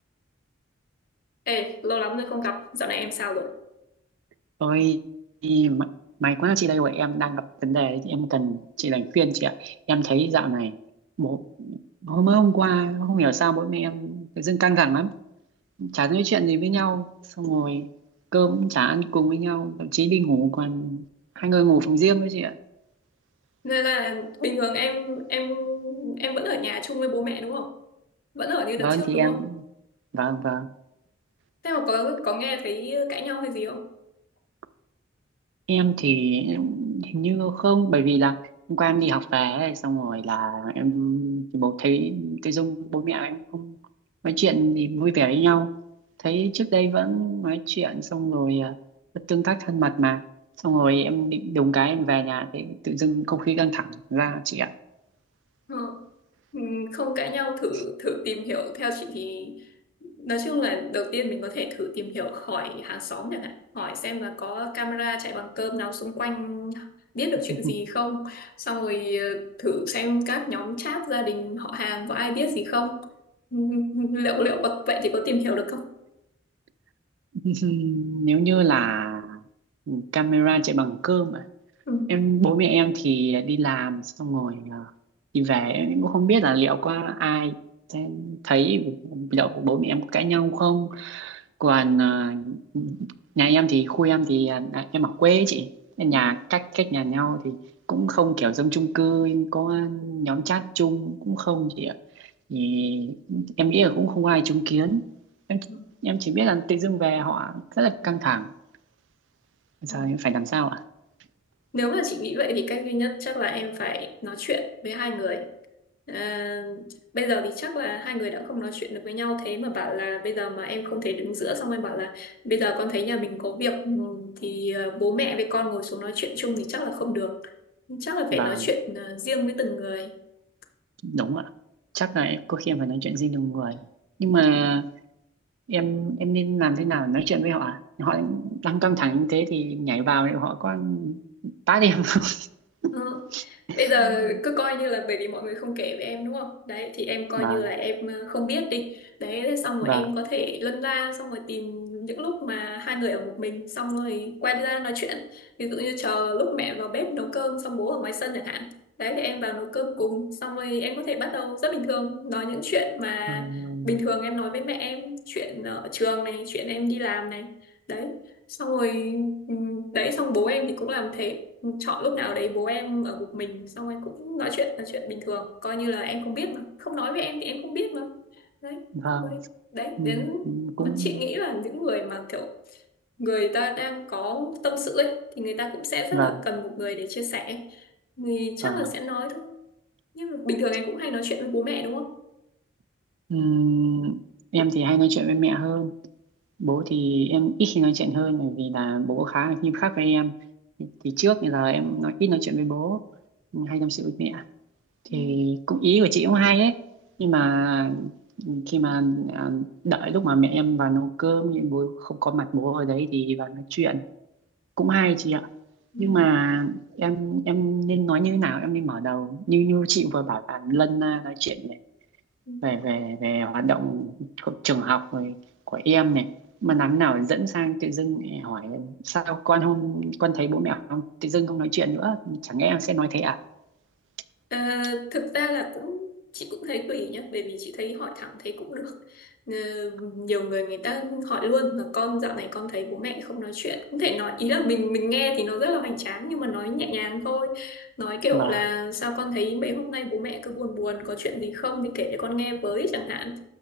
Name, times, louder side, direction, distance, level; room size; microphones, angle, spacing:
voice 1, 1.5-3.5 23.6-27.7 28.3-29.4 31.6-33.9 55.7-56.0 56.5-59.6 60.0-73.1 73.5-75.9 81.9-82.2 96.1-96.3 105.7-105.8 109.9-110.1 111.7-115.5 116.1-127.4 127.9-130.1 142.9-158.7 159.0-167.5 167.9-168.2 168.6-178.1 178.6-179.4 179.7-180.5 180.8-182.5 183.2-187.9 188.2-189.5 190.1-192.1 205.1-205.4 215.9-216.2 222.5-222.6 232.8-233.0 234.5-253.4, left 3 dB, 50° left, 0.7 m, -28 dB
voice 2, 4.6-5.0 5.4-5.9 6.2-10.7 11.2-15.1 15.8-17.1 17.4-17.9 18.3-21.0 21.4-22.6 28.8-29.6 30.1-30.7 35.7-38.4 38.7-43.8 44.2-45.7 46.2-48.8 49.3-50.2 50.6-54.7 67.6-67.7 77.4-79.4 79.9-81.4 82.1-84.9 85.3-87.6 87.9-95.7 96.0-97.6 97.9-102.0 102.5-105.0 105.5-105.7 106.0-108.5 109.8-110.8 128.3-128.7 131.0-131.5 131.9-133.8 134.2-134.9 135.7-142.5 142.8-142.9 143.3-143.4 143.7-143.8 147.4-147.6 149.8-150.1 163.3-163.9 178.9-179.4 180.0-181.1 186.1-186.4 188.6-188.9 193.3-194.2 194.5-196.0 196.6-200.3 200.8-203.0 203.5-204.4 205.1-206.8 207.2-208.1 208.4-214.0 214.8-215.5 216.0-221.8 222.6-225.3 225.7-226.3 226.6-233.4 248.3-248.6, right 6 dB, 75° right, 0.3 m, -23 dB
12.0 x 6.1 x 2.5 m
head